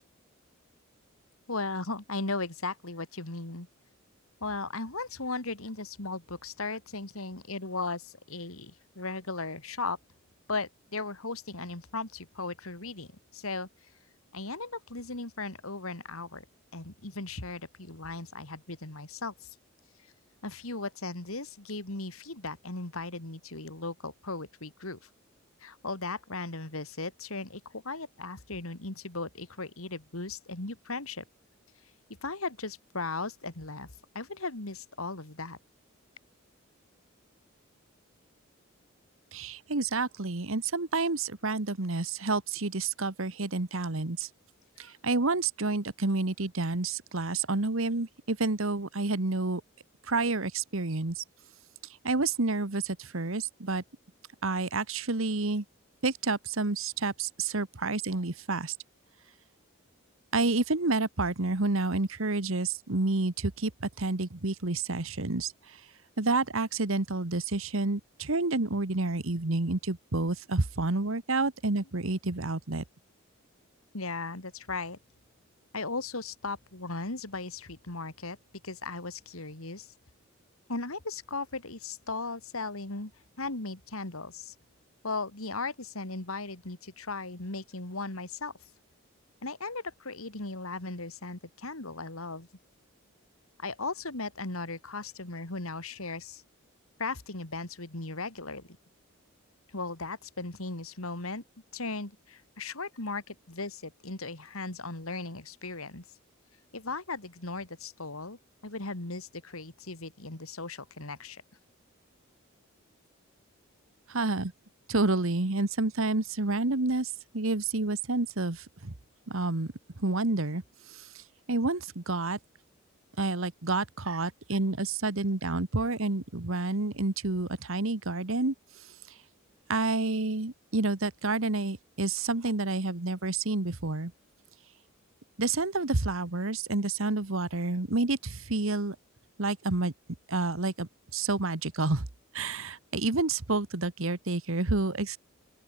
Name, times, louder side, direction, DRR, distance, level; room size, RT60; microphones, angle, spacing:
voice 1, 1.5-3.7 4.4-10.0 10.5-13.7 14.3-16.4 16.7-19.5 20.4-25.0 25.6-31.2 32.2-35.6 73.9-75.0 75.7-78.4 78.6-79.9 80.7-83.1 83.4-84.5 85.0-88.5 89.4-92.5 93.6-96.4 97.0-98.7 99.7-101.4 101.7-106.0 106.7-108.4 108.6-111.4, left 3 dB, 80° left, 3.1 m, -37 dB
voice 2, 39.3-44.3 44.8-49.6 50.1-51.2 52.0-53.8 54.4-55.6 56.0-58.7 60.3-65.8 66.2-72.8 114.1-114.5 114.9-118.9 119.3-119.7 120.0-122.4 123.2-128.5 129.7-134.1 135.4-139.0 139.4-139.9 140.3-142.1 142.3-145.2, right 3 dB, 70° right, 1.5 m, -29 dB
open air
head